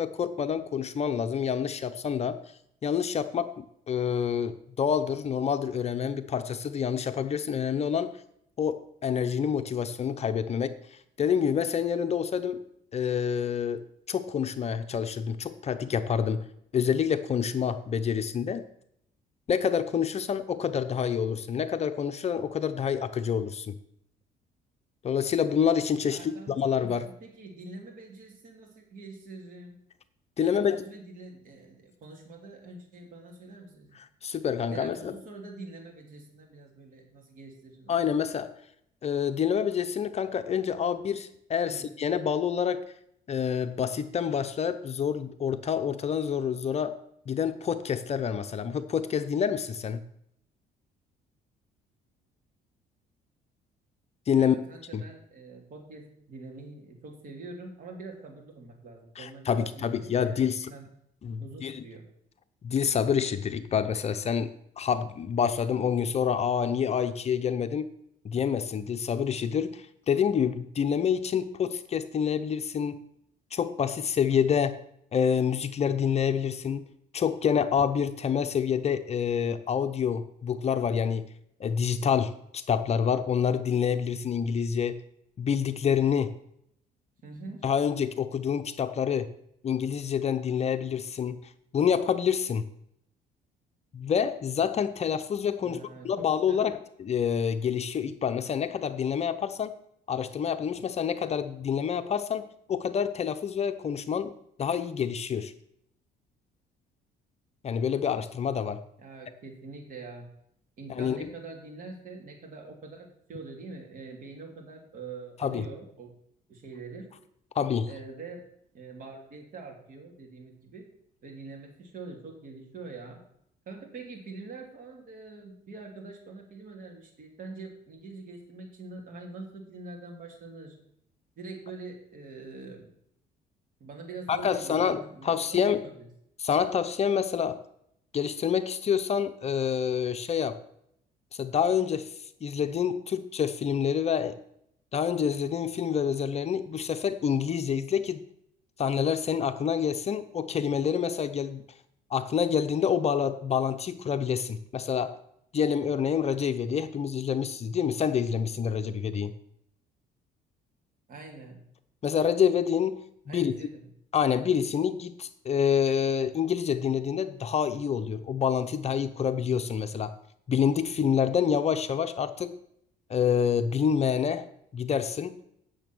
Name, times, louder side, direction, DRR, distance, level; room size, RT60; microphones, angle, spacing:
voice 1, 0.0-2.4 2.8-8.1 8.6-10.7 11.2-12.6 12.9-16.5 16.7-18.6 19.5-23.8 25.0-27.0 30.4-30.8 34.2-35.1 37.9-38.5 39.0-42.8 43.3-47.0 47.3-50.0 54.3-54.5 54.9-55.0 59.2-60.7 61.2-61.8 62.6-64.5 64.8-67.9 68.2-73.0 73.5-74.7 75.1-76.9 77.1-81.2 81.6-85.0 85.4-86.3 87.6-89.3 89.6-92.6 93.9-99.7 100.1-104.3 104.6-105.5 107.6-108.8 110.9-111.2 115.4-115.6 117.5-117.9 134.3-135.8 136.4-137.6 138.1-140.6 141.3-142.1 142.4-144.4 144.9-148.2 148.8-151.6 152.1-155.2 155.5-159.3 162.0-163.0 163.3-163.5 164.1-170.1 170.5-172.5 173.1-174.5 174.7-175.4, left 7 dB, 40° left, 10 dB, 0.7 m, -27 dB
voice 2, 26.1-29.8 30.4-34.0 34.7-38.0 41.6-41.9 54.4-60.9 61.4-62.1 87.2-87.6 95.6-96.1 96.4-96.7 109.0-110.3 110.8-116.1 116.5-117.1 117.9-118.5 118.7-120.9 121.2-123.2 123.7-130.8 131.4-132.9 133.8-136.1 161.1-161.6 163.3-163.9, right 3 dB, 55° right, 2 dB, 2.9 m, -44 dB
9.0 x 6.8 x 6.1 m, 0.72 s
cardioid pair, 110°, 17 cm